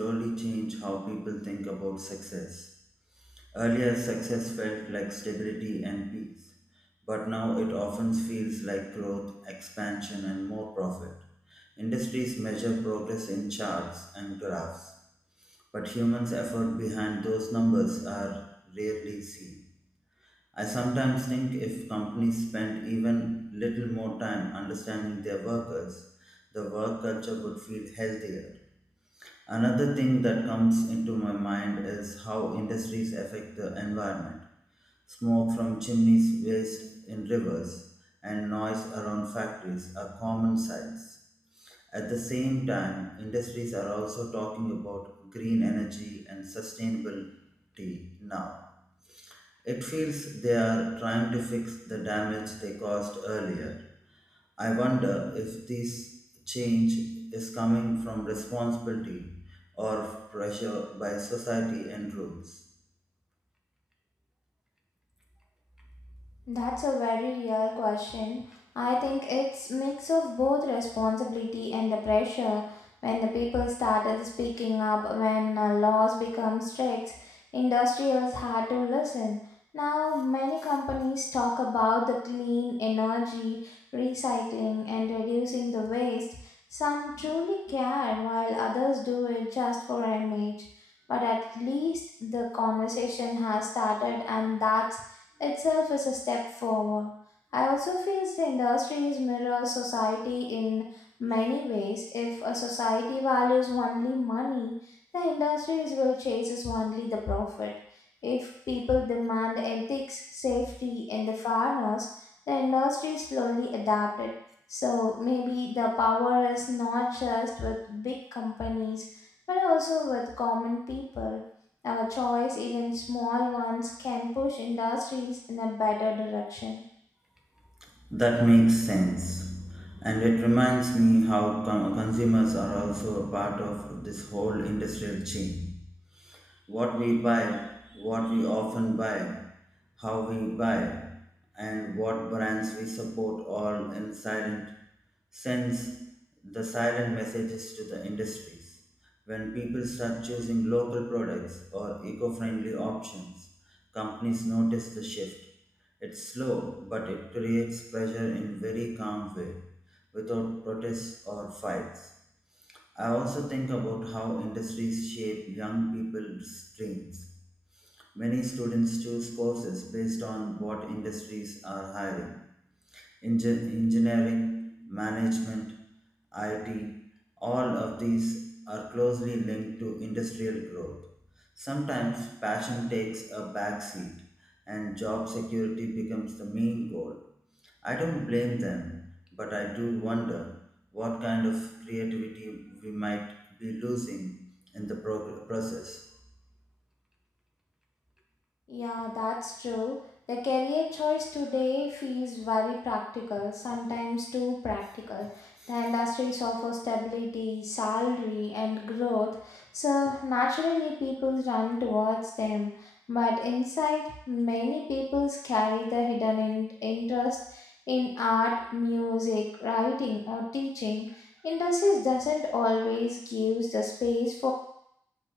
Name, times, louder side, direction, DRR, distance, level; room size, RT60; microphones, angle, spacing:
voice 1, 0.0-2.7 3.5-6.5 7.1-11.1 11.5-14.9 15.7-19.6 20.6-28.5 29.2-34.4 35.2-37.9 38.2-41.2 41.6-47.4 47.8-48.7 49.1-53.9 54.6-56.2 56.5-62.6 128.1-135.8 136.2-136.4 136.7-139.5 140.0-141.2 141.5-144.8 145.3-146.1 146.4-148.8 149.3-153.5 153.9-155.4 156.0-159.6 160.1-162.1 163.0-167.2 168.2-172.4 172.9-175.9 176.3-177.1 177.4-181.1 181.6-184.2 184.7-187.3 187.8-190.6 190.9-194.4 194.7-196.1 205.6-205.7, right 1 dB, 10° right, 1 dB, 0.7 m, -30 dB
voice 2, 66.5-68.4 68.8-79.4 79.7-90.5 91.1-94.9 95.4-97.1 97.5-100.8 101.2-104.7 105.1-107.7 108.2-112.1 112.5-114.3 114.7-119.0 119.5-121.4 121.8-126.8 198.7-200.0 200.3-221.1 221.4-224.5, left 4 dB, 70° left, 1 dB, 0.8 m, -29 dB
7.0 x 2.7 x 2.8 m, 0.70 s
cardioid pair, 80°, 6 cm